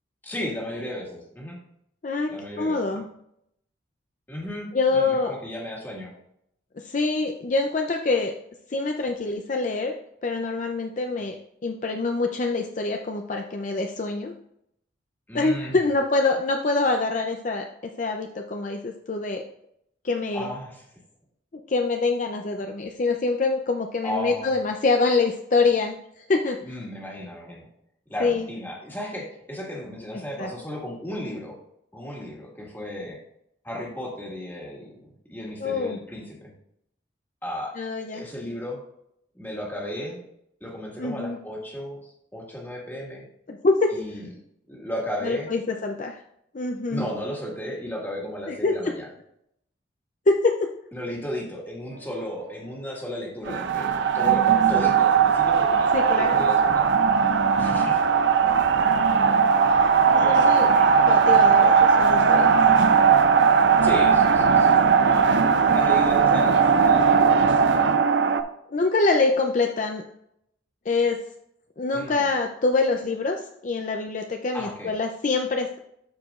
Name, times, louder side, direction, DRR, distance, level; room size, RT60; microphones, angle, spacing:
voice 1, 0.2-1.6 2.3-2.9 4.3-6.1 15.3-15.8 20.3-20.9 24.0-24.5 26.6-27.7 28.1-31.6 31.9-33.2 33.6-36.5 37.4-37.8 38.1-38.8 39.3-40.2 40.6-43.2 43.9-44.3 44.7-45.6 46.9-49.1 50.9-56.9 57.5-58.0 60.1-60.9 63.8-66.6 66.9-67.6 71.9-72.3 74.5-74.9, equal, 10° left, -3 dB, 1.8 m, -34 dB
voice 2, 2.6-3.1 4.7-5.3 6.8-8.3 8.7-11.4 11.6-14.3 15.3-19.4 20.0-20.5 21.7-26.8 28.2-28.5 30.1-30.5 35.6-36.0 37.8-38.3 41.0-41.4 43.5-44.0 45.2-46.2 46.5-47.1 48.5-48.9 50.3-50.7 55.9-56.4 60.3-60.7 61.1-62.5 68.7-70.0 70.9-71.2 71.8-75.8, left 3 dB, 40° left, 4 dB, 0.5 m, -25 dB
sound 1, 53.5-68.4, right 6 dB, 75° right, 0.6 m, -18 dB
12.5 x 4.9 x 2.4 m, 0.75 s
head